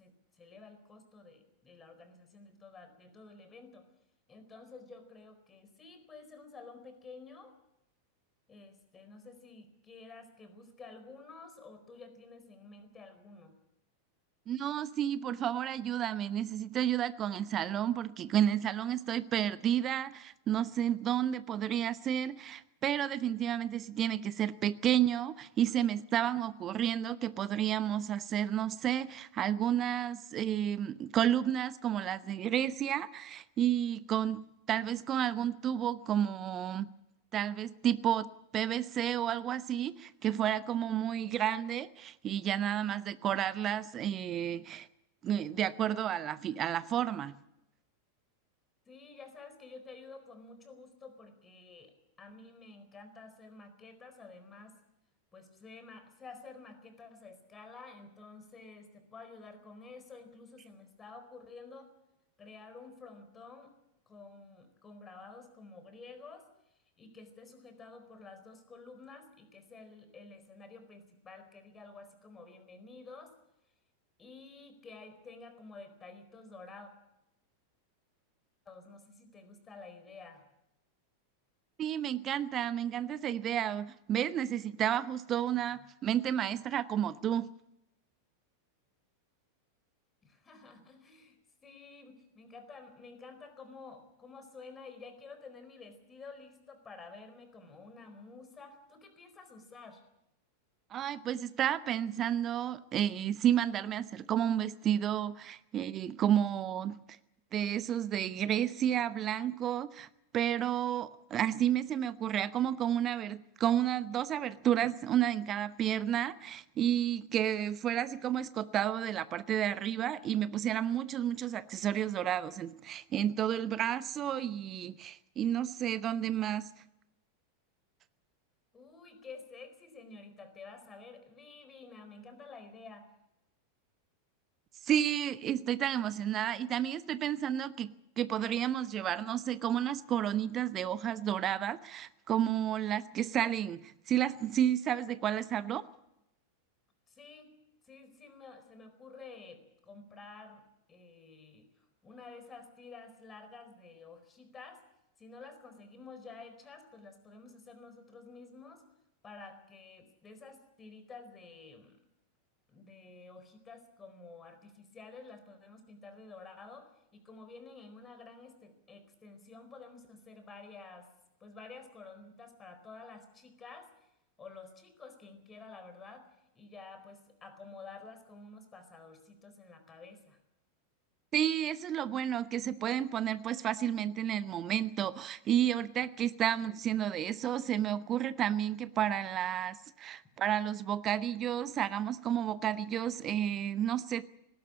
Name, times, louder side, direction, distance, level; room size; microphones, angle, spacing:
voice 1, 0.0-3.8 4.3-7.5 8.5-13.5 48.9-54.7 55.3-61.9 62.4-63.7 64.1-66.5 67.0-73.3 74.2-76.9 78.7-80.4 85.7-85.8 90.2-91.4 91.6-100.0 128.7-133.1 147.1-147.5 147.8-150.6 150.9-154.8 155.2-158.8 159.2-162.0 162.7-171.1 171.4-174.1 174.4-176.3 176.5-180.4, left 4 dB, 20° left, 4.4 m, -51 dB
voice 2, 14.5-36.9 37.3-38.3 38.5-44.9 45.2-47.3 81.8-87.5 100.9-107.0 107.5-110.1 110.3-126.7 134.8-145.8 181.3-194.2, right 10 dB, 30° right, 0.9 m, -31 dB
19.0 x 17.0 x 8.7 m
figure-of-eight pair, 90°, 0 cm